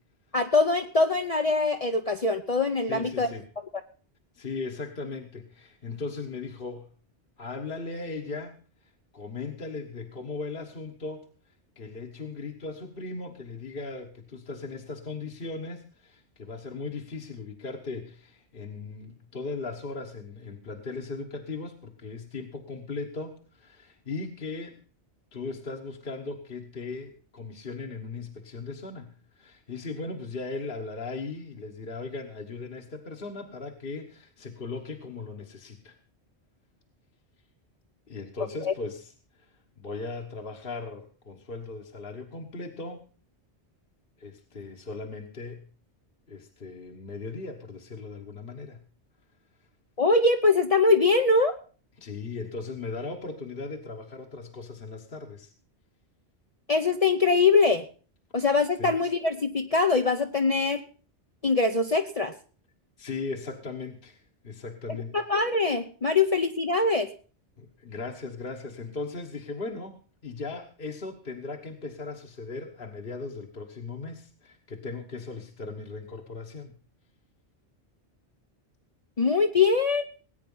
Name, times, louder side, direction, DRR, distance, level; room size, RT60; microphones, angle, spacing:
voice 1, 0.3-3.3 38.6-38.7 50.0-51.5 56.7-57.8 58.3-60.8 61.4-62.3 64.9-67.1 79.2-80.0, left 3 dB, 35° left, 4 dB, 0.8 m, -23 dB
voice 2, 2.9-3.4 4.3-6.9 7.4-8.6 9.1-11.3 11.8-24.8 25.3-36.0 38.1-39.1 39.4-43.1 44.2-45.6 46.3-48.8 52.0-55.5 58.8-59.0 63.0-65.2 67.6-70.0 70.2-76.7, left 3 dB, 55° left, 2 dB, 1.5 m, -38 dB
19.0 x 9.1 x 5.5 m, 0.41 s
omnidirectional pair, 1.2 m